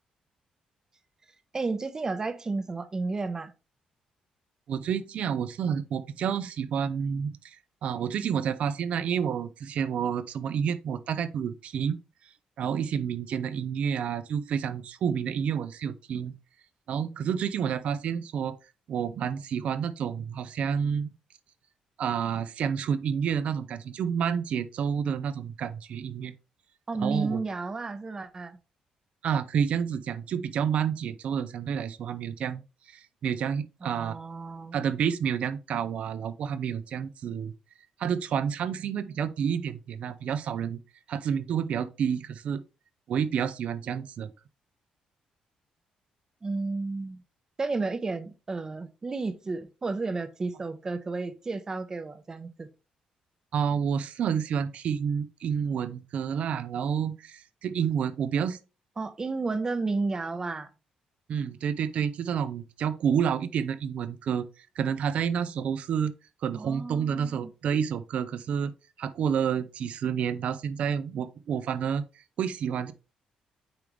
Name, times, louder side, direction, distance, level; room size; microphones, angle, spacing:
voice 1, 1.5-3.5 26.9-28.6 33.8-34.8 46.4-47.2 47.6-52.7 59.0-60.7 66.5-67.5, right 3 dB, 25° right, 0.8 m, -32 dB
voice 2, 4.7-7.6 7.8-12.0 12.6-16.3 16.9-18.5 18.9-21.1 22.0-26.3 27.0-27.4 29.2-32.6 32.9-34.1 34.7-37.5 38.0-40.8 41.1-42.6 43.1-44.3 53.5-58.6 61.3-64.5 64.8-66.1 66.4-68.7 69.0-72.0 72.4-72.9, right 7 dB, 65° right, 0.6 m, -29 dB
8.8 x 3.4 x 3.2 m
cardioid pair, 110°, 2 cm